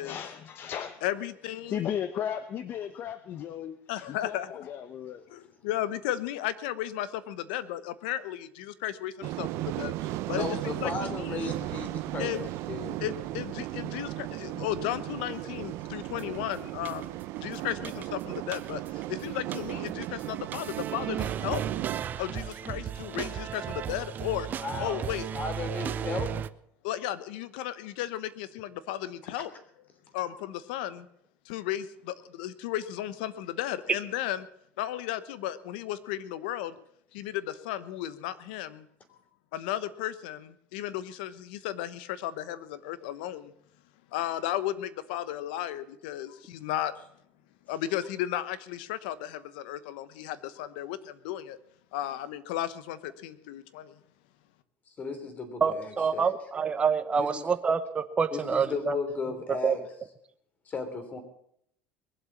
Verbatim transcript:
everything. He being crap. He being crafty, Joey. Yeah, because me, I can't raise myself from the dead, but apparently Jesus Christ raised himself from the dead. But no, it seems like to me, if, if, if, if Jesus Christ, oh, John two nineteen through twenty-one, um, Jesus Christ raised himself from the dead. But it seems like to me, if Jesus Christ is not the Father, the Father needs help of Jesus Christ to raise Jesus Christ from the dead, or oh wait, Father needs help. Like yeah, you kind of you guys are making it seem like the Father needs help um, from the Son to raise the to raise his own Son from the dead, and then. Not only that too, but when he was creating the world, he needed the Son who is not him, another person, even though he said, he said that he stretched out the heavens and earth alone. Uh, that would make the Father a liar because he's not, uh, because he did not actually stretch out the heavens and earth alone. He had the Son there with him doing it. Uh, I mean, Colossians one fifteen through twenty. So this is the book of Acts. So I, I, I was supposed to ask a question earlier. This is the book of Acts, chapter four.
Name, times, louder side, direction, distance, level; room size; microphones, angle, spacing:
voice 1, 0.0-1.0 1.7-5.3, left 9 dB, 50° left, 0.9 m, -35 dB
voice 2, 1.0-1.9 3.9-4.5 5.3-9.9 10.3-11.5 12.2-12.5 13.0-21.6 22.2-24.5 24.8-25.3 26.8-29.5 30.1-31.1 31.4-34.5 34.8-36.8 37.1-38.9 39.5-43.5 44.1-46.9 47.7-51.6 51.9-54.0, left 12 dB, 85° left, 1.1 m, -34 dB
sound 1, 9.2-22.0, right 16 dB, 65° right, 0.9 m, -36 dB
voice 3, 10.3-13.0 24.6-25.1 25.3-26.4 29.3-29.4 54.9-56.3 57.1-57.5 58.3-59.8 60.6-61.2, left 4 dB, 30° left, 3.3 m, -35 dB
Big Band Music, 16.2-16.4 16.8-17.4 17.7-19.0 19.3-26.5, right 9 dB, 40° right, 0.6 m, -35 dB
voice 4, 55.6-58.9 59.6-59.7, right 6 dB, 20° right, 1.0 m, -27 dB
21.5 x 7.9 x 7.3 m
supercardioid pair, 115°, 5 cm